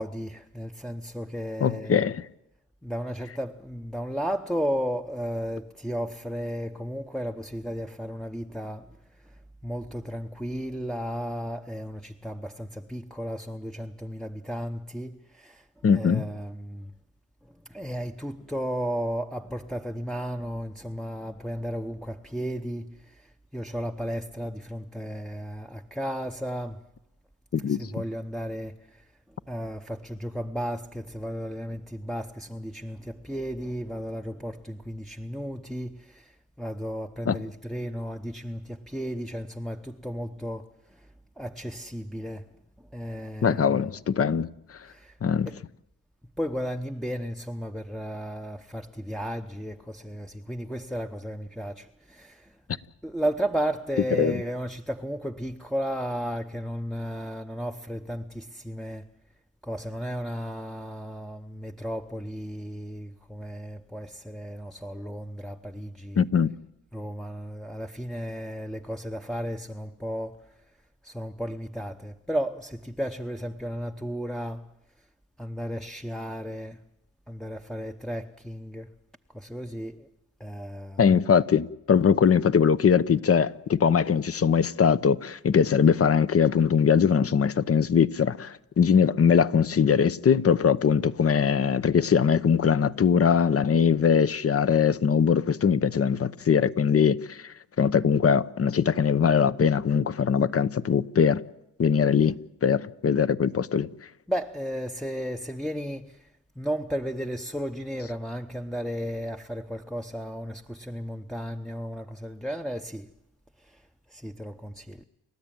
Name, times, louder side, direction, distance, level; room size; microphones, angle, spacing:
voice 1, 0.0-2.1 2.8-16.9 17.5-26.9 27.5-43.9 44.8-45.2 45.5-45.6 46.4-52.6 53.0-59.1 59.6-66.2 66.9-70.6 71.0-74.7 75.4-76.8 77.3-78.9 79.3-80.1 80.4-81.2 104.3-106.3 106.6-113.1 113.6-115.0, equal, ahead, 0.9 m, -34 dB
voice 2, 1.6-2.2 15.8-16.2 27.5-27.9 37.3-37.4 43.4-44.5 45.2-45.5 54.2-54.3 66.2-66.5 81.0-101.4 101.8-103.9, left 7 dB, 45° left, 0.9 m, -22 dB
30.0 x 13.0 x 9.1 m
cardioid pair, 65°, 33 cm